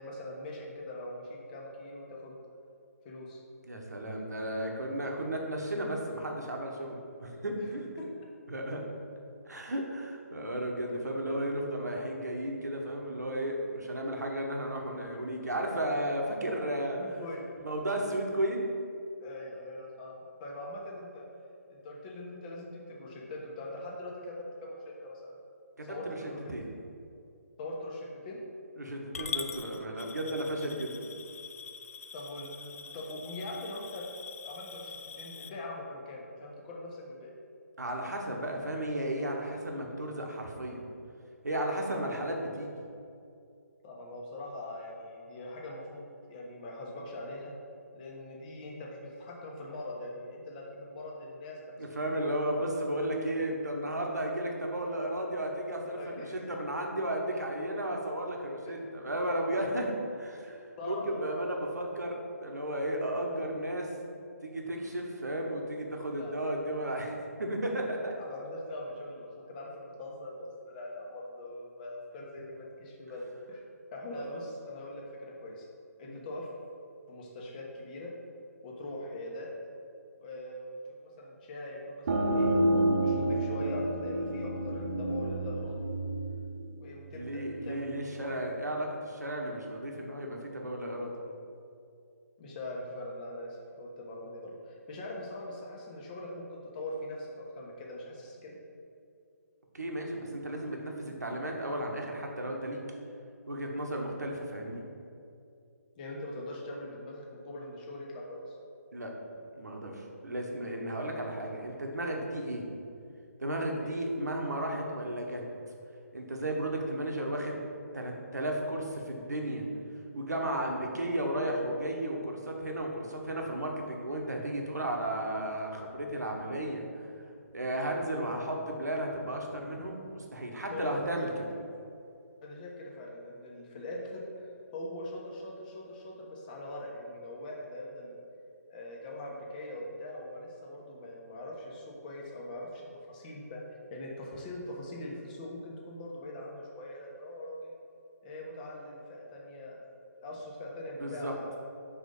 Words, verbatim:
مثلًا mission كده لو مشيت كام كيلو تاخد فلوس. يا سلام! ده كنا كنا اتمشينا بس ما حدش عمل شغل. أنا بجد فاهم اللي هو إيه، نفضل رايحين جايين كده فاهم اللي هو إيه، مش هنعمل حاجة إن إحنا نروح ون ونيجي. عارف فاكر موضوع الsweet coin؟ أيوه، أيوه صح. طيب عامةً أنت أنت قُلت لي إن أنت لازم تكتب روشتات وبتاع، أنت لحد دلوقتي كتبت كام روشتة مثلًا؟ كتبت صوّرت روشتتين. روشتتين؟ صوّرت روشتتين؟ روشتتين بس بأمانة، بجد أنا فاشل جدًا. طب وال طب ويا عم لو أنت عملت روشتتين الباقي عملوا بكام؟ عشان تقارن نفسك بالباقي. على حسب بقى فاهم هي إيه، على حسب ما بتُرزق حرفيًا. هي على حسب ما الحالات بتيجي. طبعًا هو بصراحة يعني دي حاجة المفروض يعني ما يحاسبكش عليها، لإن دي أنت مش بتتحكم في المرض، يعني أنت اللي هتجيب المرض للناس نفسهم. فاهم اللي هو بُص باقول لك إيه، أنت النهارده هييجي لك تبول لا إرادي وهتيجي أصرف لك روشتة من عندي وهادّيك عينة وهاصور لك الروشتة فاهم، أنا بجد صح ممكن والله. بأمانة بافكر اللي هو إيه، أأجر ناس تيجي تكشف فاهم، وتيجي تاخد لأ، الدوا وتدّيه لأ ما عملناش دعوة بشغل بس ممكن عارف إنك بتهزر بس لا، لأ برضه ما أفكار زي دي ما تجيش في بالنا. إحنا بُص أنا هاقول لك فكرة كويسة، أنت تُقف في مستشفيات كبيرة وتروح عيادات آآ، وتشوف مثلًا شائع يكون مثلًا إيه، مش نضيف شوية أعتقد هيبقى فيه أكتر التبول اللا إرادي، و وتبدأ ليه ليه تعمل ليه الشارع إيه علاقة الشارع اللي مش نضيف إن هو يبقى فيه تبول لا إرادي؟ مش عارف فعلًا، لأ أنا آسف فوّتّ المعلومة دي برّه. مش عارف بصراحة بس حاسس إن شغلك ممكن تطوّر فيه نفسك أكتر من كده، مش حاسس كده؟ أوكي ماشي، بس أنت لازم بتنفذ التعليمات أول عن آخر حتى لو أنت ليك وجهة نظر مختلفة فاهمني؟ يعني أنت ما تقدرش تعمل بدماغك مقابل إن الشغل يطلع كويس؟ لأ، ما أقدرش، لازم لإن هاقول لك على حاجة، أنت دماغك دي إيه؟ دماغك دي مهما راحت والّا جت، أنت زي project manager واخد تلات آلاف كورس في الدنيا، وجامعة أمريكية ورايح وجاي وكورسات هنا وكورسات هنا في الmarketing وأنت هتيجي تقول على خبرتي العملية آآ هانزل وهاحط plan هتبقى أشطر منهم؟ مستحيل، حتى لو هتعمل كده. أنا شايف كده فعلًا، إن ال في الآخر هو شاطر، شاطر، شاطر، شاطر بس على ورق، يعني لو واحد هيفضل آآ جامعة أمريكية وبتاع وهو لسه برضه ما ما يعرفش السوق كويس أو ما يعرفش تفاصيل ب يعني التفاصيل التفاصيل اللي في السوق ممكن تكون برضه بعيدة عنه شوية، لإن هو راجل آآ متعلم فئة تانية، أقصد فئة تانية من الفئة بالضبط. عنده.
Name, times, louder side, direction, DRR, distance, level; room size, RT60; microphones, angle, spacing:
voice 1, 0.0-2.4 3.0-3.4 8.0-8.1 17.0-17.5 19.2-21.3 21.7-24.3 24.6-25.4 25.9-26.4 27.6-28.4 32.1-34.0 34.4-37.3 41.9-42.0 43.8-47.5 47.9-52.4 55.8-56.5 58.6-58.7 60.8-61.6 66.1-66.4 68.2-73.6 73.9-75.6 76.0-76.5 77.1-78.1 78.6-79.5 80.2-80.8 81.0-82.5 83.0-85.8 86.8-87.9 92.4-98.6 106.0-108.5 113.8-113.9 130.7-131.4 132.4-138.2 138.7-142.8 143.1-143.6 143.9-147.8 148.2-149.8 150.2-151.6, left 1 dB, 30° left, -2 dB, 1.1 m, -42 dB
voice 2, 3.6-7.9 8.5-8.8 9.5-17.2 17.6-18.7 25.8-26.6 28.8-31.0 37.8-40.8 41.4-42.8 51.8-63.9 64.4-68.1 74.1-74.3 76.0-76.2 87.1-91.1 99.7-102.8 103.5-104.8 108.9-109.1 109.6-112.7 113.4-115.4 116.1-117.6 117.9-119.6 120.1-127.1 127.5-131.3 151.0-151.3, right 1 dB, 85° right, 1 dB, 1.1 m, -34 dB
Coin (dropping) / Glass, 29.1-35.5, left 5 dB, 60° left, 0.4 m, -43 dB
sound 1, 82.1-87.5, right 1 dB, 55° right, 0.9 m, -29 dB
4.9 x 3.9 x 5.3 m, 2.5 s
figure-of-eight pair, 145°, 9 cm